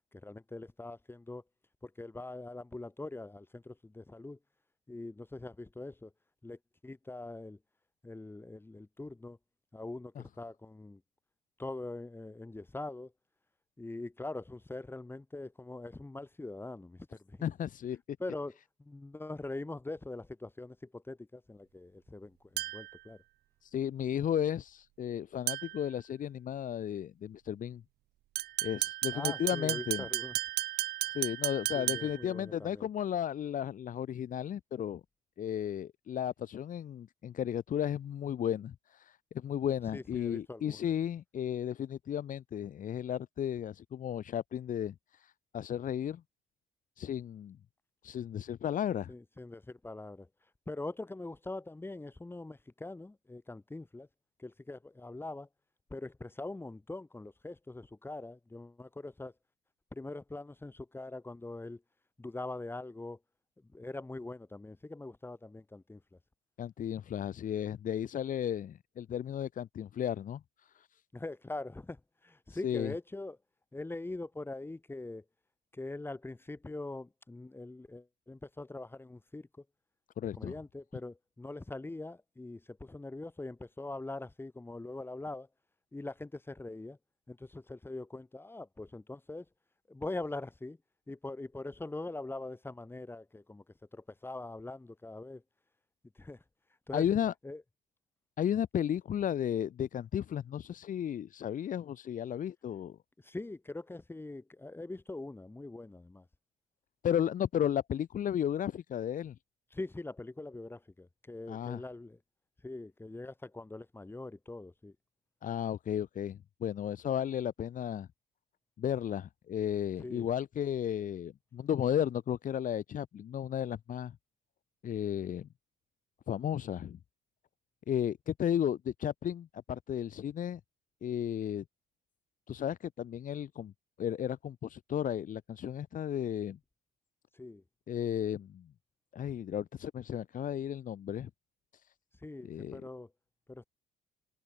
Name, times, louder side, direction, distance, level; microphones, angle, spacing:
voice 1, 0.1-1.4 1.8-4.4 4.9-6.1 6.4-6.6 6.8-7.6 8.0-9.4 9.7-11.0 11.6-13.1 13.8-17.5 18.2-23.2 29.1-30.4 31.7-32.9 39.9-40.8 49.1-50.3 50.7-54.1 54.4-55.5 55.9-59.3 59.9-61.8 62.2-63.2 63.7-66.0 71.1-73.4 73.7-75.2 75.7-79.5 80.3-85.5 85.9-87.0 87.3-89.5 89.9-90.8 91.1-93.6 93.9-95.4 96.2-96.4 96.9-97.1 97.4-97.6 103.2-106.2 109.7-112.2 112.6-114.9 120.0-120.3 137.3-137.6 142.2-143.1 143.5-143.6, left 2 dB, 15° left, 5.6 m, -43 dB
voice 2, 17.4-18.0 23.6-27.8 28.6-30.1 31.1-35.0 35.4-46.2 47.0-47.6 48.0-49.1 66.6-70.4 70.7-70.9 72.5-72.9 80.2-80.5 96.9-97.3 98.4-103.0 107.0-109.3 111.5-111.8 115.4-118.1 118.8-124.1 124.8-125.5 126.3-127.0 127.9-130.6 131.0-131.6 132.5-133.7 134.0-136.6 137.9-138.7 139.1-141.3 142.4-142.8, left 9 dB, 50° left, 3.2 m, -34 dB
sound 1, 22.6-23.0 25.5-25.9 28.4-32.3, right 15 dB, 70° right, 1.1 m, -34 dB
cardioid pair, 110°, 17 cm